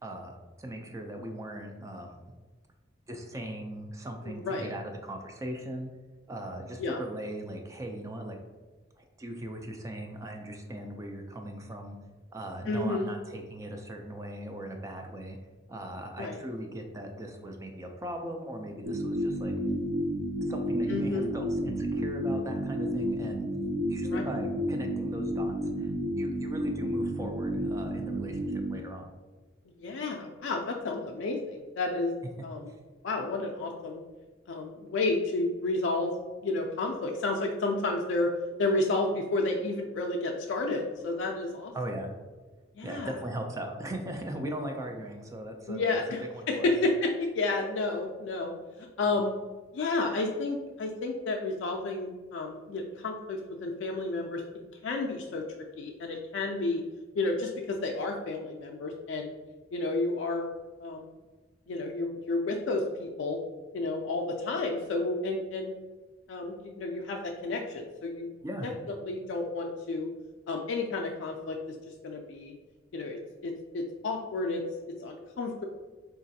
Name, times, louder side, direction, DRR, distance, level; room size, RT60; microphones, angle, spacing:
voice 1, 0.0-2.2 3.1-5.9 6.3-8.4 9.0-12.0 12.3-15.4 15.7-19.5 20.5-23.5 23.9-29.1 41.7-42.1 42.8-45.9 46.3-46.7 68.4-68.7, right 1 dB, 15° right, 3 dB, 0.3 m, -39 dB
voice 2, 4.2-4.7 6.8-7.0 12.7-13.1 16.2-16.4 20.9-21.3 24.1-24.3 29.8-32.1 32.4-32.7 33.0-34.0 34.5-36.1 36.4-38.3 38.6-41.7 42.8-43.1 45.7-49.4 49.7-54.4 54.8-55.4 55.8-56.8 57.1-59.3 59.7-60.5 60.8-61.1 61.7-63.4 63.7-65.8 66.3-68.3 68.6-68.7 69.0-70.1 70.5-71.7 72.0-72.5 72.9-75.7, left 2 dB, 85° left, 2 dB, 0.3 m, -31 dB
sound 1, 18.8-28.8, equal, 90° right, 0.5 m, -31 dB
3.8 x 2.4 x 2.6 m, 1.3 s
head